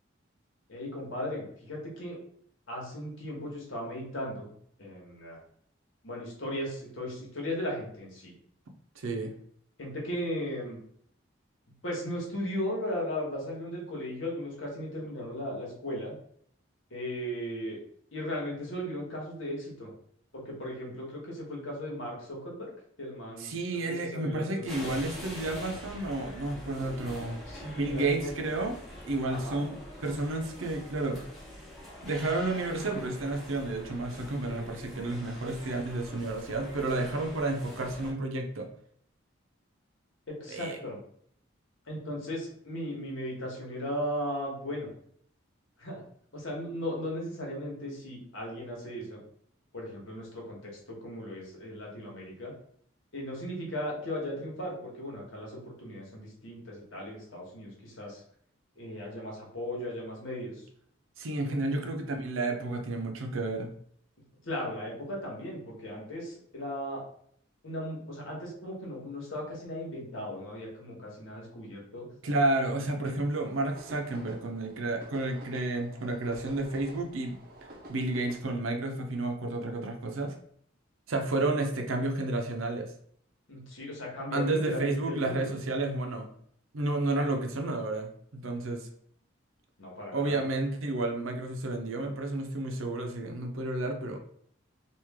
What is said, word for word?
Hey, compadre, fíjate que hace un tiempo yo estaba meditando en, eh, bueno, historias, historias, historias de la gente en sí. Sí, Gente que, pues, no estudió, la, la verdad salieron del colegio, algunos casi ni terminaron la, la escuela, eh, y realmente se volvieron casos de éxito. Porque, por ejemplo, creo que ese fue el caso de Mark Zuckerberg, que el man sí, creo que él, se eh, me salió de la parece que igual este Jeff Bezos, no, no me acuerdo otro, Sí, Bill eran Gates como... creo, igual son Ajá. personas que, claro, dejaron la universidad porque están estudiando. De hecho, Mark Zuckerberg me parece que era el mejor estudiante de su universidad, pero la dejaron para enfocarse en un proyecto. Eh, Exacto. Entonces, mi, mi meditación era, bueno. O sea, no, no necesariamente si alguien hace eso, por ejemplo, en nuestro contexto como lo es en Latinoamérica, eh, no significa que vaya a triunfar, porque bueno, acá las oportunidades son distintas y tal, en Estados Unidos quizás eh, haya más apoyo, haya más medios. sí, en general yo creo que también la época tiene mucho que ver. Claro, la época también, porque antes era una, o sea, antes como que no, no estaba casi nada inventado, no había como casi nada descubierto. Claro, o sea, por ejemplo, Mark Zuckerberg con, el crea- con, el cre- con la creación de Facebook y Bill Gates con Microsoft y no me acuerdo otra que otras cosas. O sea, fueron este, cambios generacionales. Sí, o sea, cambiaron Antes de literalmente Facebook, el las redes mundo. sociales, bueno, no, no eran lo que son ahora. Entonces, No, para nada. obviamente, igual Microsoft se vendió, me parece, no estoy muy seguro, así que no puedo hablar, pero...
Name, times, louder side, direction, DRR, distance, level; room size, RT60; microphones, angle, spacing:
voice 1, 0.7-2.2 2.7-4.5 4.8-5.4 6.0-8.3 9.8-10.8 11.8-16.1 16.9-17.8 18.1-19.9 20.3-22.7 23.0-25.0 27.5-28.5 29.3-29.6 40.3-41.0 41.9-44.9 45.8-46.0 46.3-49.2 49.7-52.5 53.1-58.2 58.8-60.7 61.4-61.9 64.4-67.0 67.6-72.1 72.9-73.4 83.5-85.6 89.8-90.4, left 1 dB, 75° left, -2 dB, 1.2 m, -37 dB
voice 2, 9.0-9.3 23.4-27.4 27.7-28.8 29.1-31.2 32.0-38.7 40.5-40.8 61.2-63.7 72.2-77.4 77.9-80.4 81.1-82.9 84.3-86.3 86.7-88.9 90.1-94.2, right 2 dB, 85° right, 4 dB, 0.6 m, -31 dB
sound 1, 24.7-38.1, equal, ahead, 0.9 m, -44 dB
sound 2, 73.0-78.5, right 1 dB, 45° right, 0.6 m, -50 dB
3.1 x 2.5 x 3.5 m, 0.64 s
head